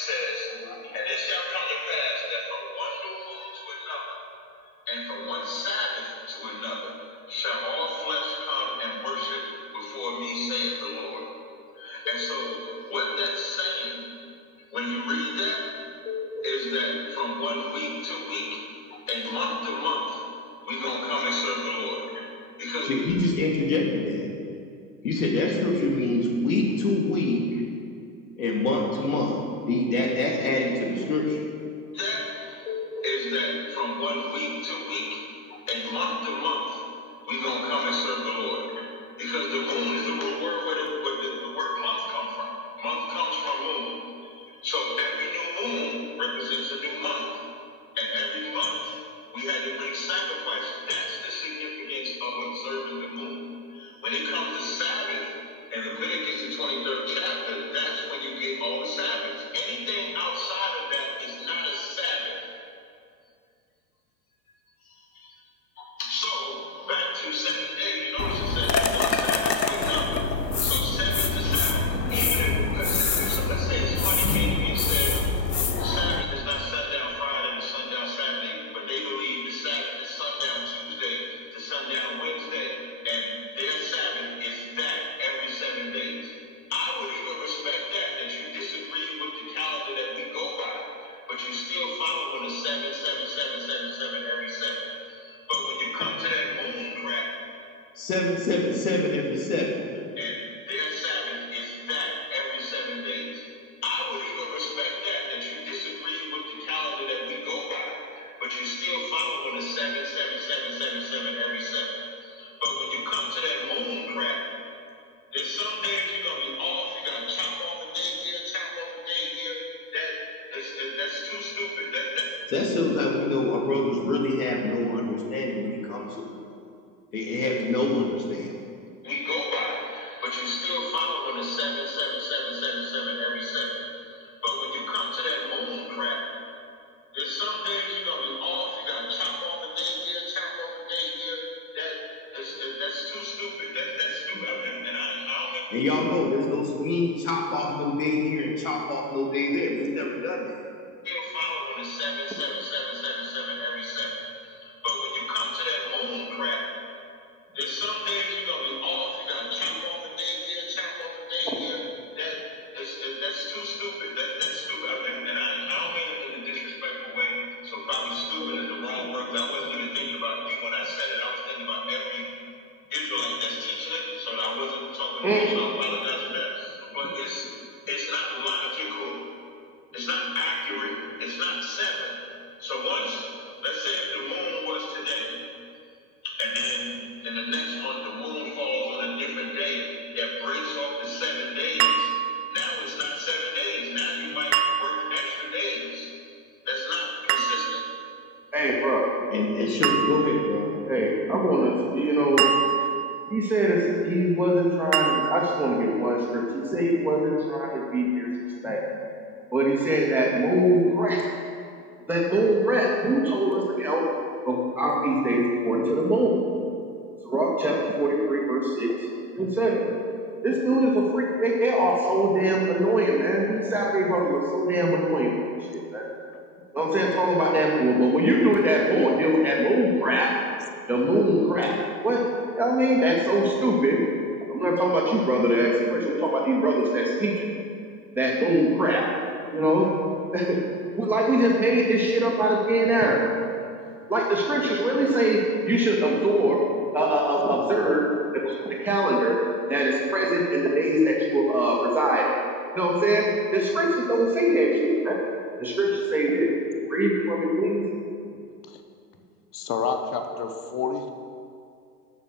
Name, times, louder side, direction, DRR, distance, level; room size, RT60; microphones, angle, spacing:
voice 1, 0.0-4.2 4.9-7.0 7.3-11.3 11.8-14.0 14.7-15.7 16.1-20.2 20.6-22.3 22.6-24.3 25.0-27.6 28.4-29.4 29.7-31.4 31.9-36.8 37.2-38.9 39.2-44.0 44.4-47.4 47.9-49.0 49.3-55.3 55.7-62.4 65.2-65.3 65.8-70.2 70.6-75.2 75.6-82.8 83.0-86.3 86.7-97.3 98.0-103.5 103.8-114.5 115.3-119.6 119.9-120.2 120.5-126.4 127.1-128.5 129.0-136.3 137.1-141.4 141.7-142.0 142.3-150.5 151.0-154.2 154.5-156.7 157.5-161.8 162.2-162.4 162.7-172.3 172.9-177.5 177.9-179.2 179.9-182.2 182.6-183.3 183.6-185.4 186.2-192.1 192.5-196.1 196.7-197.9 199.3-200.7, left 3 dB, 60° left, 0 dB, 2.5 m, -29 dB
sound 1, 68.2-76.2, left 4 dB, 75° left, 1.1 m, -25 dB
voice 2, 175.2-175.5 198.5-199.1 200.9-202.5 203.3-208.3 208.6-208.8 209.5-211.3 212.1-214.1 214.4-216.4 217.2-218.9 219.3-219.8 220.4-225.4 225.7-226.0 226.7-230.3 230.9-232.2 232.5-234.1 234.5-237.4 238.2-239.1 239.5-239.9 240.3-240.6 240.9-243.2 244.1-246.6 246.9-248.0 248.3-249.4 249.7-252.4 252.8-255.2 255.6-256.5 256.8-257.8, right 1 dB, 5° right, -3 dB, 2.4 m, -23 dB
sound 2, 191.8-192.5 194.5-195.2 197.3-198.0 199.8-200.5 202.4-203.3 204.9-205.7, right 9 dB, 25° right, 0.5 m, -25 dB
voice 3, 259.5-261.1, left 6 dB, 30° left, 7 dB, 1.0 m, -28 dB
12.5 x 7.2 x 6.6 m, 2.3 s
figure-of-eight pair, 95°, 48 cm